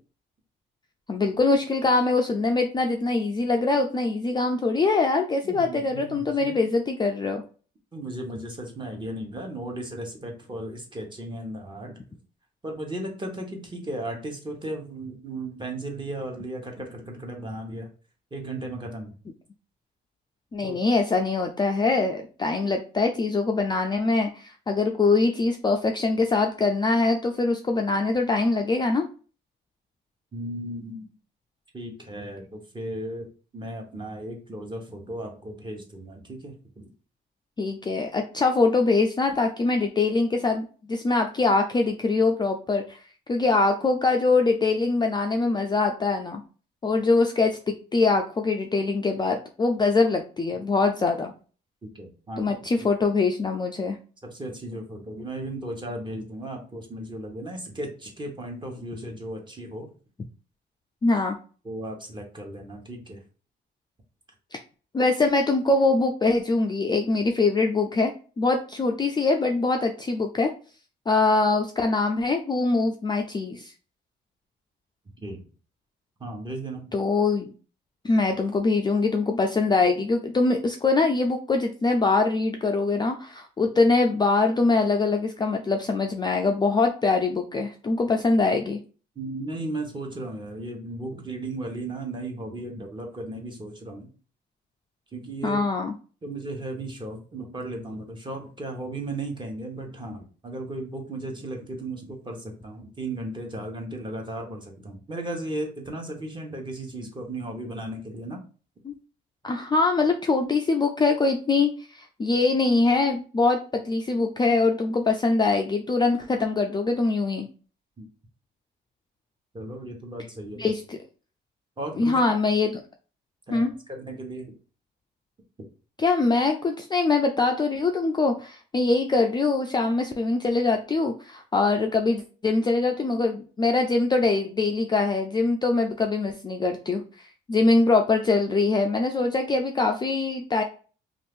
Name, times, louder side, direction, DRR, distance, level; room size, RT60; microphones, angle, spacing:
voice 1, 1.1-7.4 20.5-29.1 37.6-43.0 43.3-46.4 46.8-51.3 52.4-54.0 61.0-61.4 64.9-70.5 71.1-73.7 76.9-77.5 78.0-88.8 95.4-95.9 108.9-109.0 109.4-117.5 120.6-121.0 122.0-122.8 123.5-123.7 126.0-137.0 137.5-140.6, left 3 dB, 20° left, 3 dB, 0.4 m, -23 dB
voice 2, 5.4-6.6 7.9-12.0 12.6-17.9 18.3-19.1 20.6-20.8 30.3-31.1 31.7-33.3 33.5-36.9 51.8-52.9 54.2-59.9 61.6-63.2 75.2-75.4 76.2-76.9 89.2-94.1 95.1-95.6 96.2-108.4 118.0-118.1 119.5-120.7 121.8-122.2 123.5-124.5, right 1 dB, 25° right, 1 dB, 1.0 m, -35 dB
2.6 x 2.5 x 3.5 m, 0.38 s
cardioid pair, 90°, 20 cm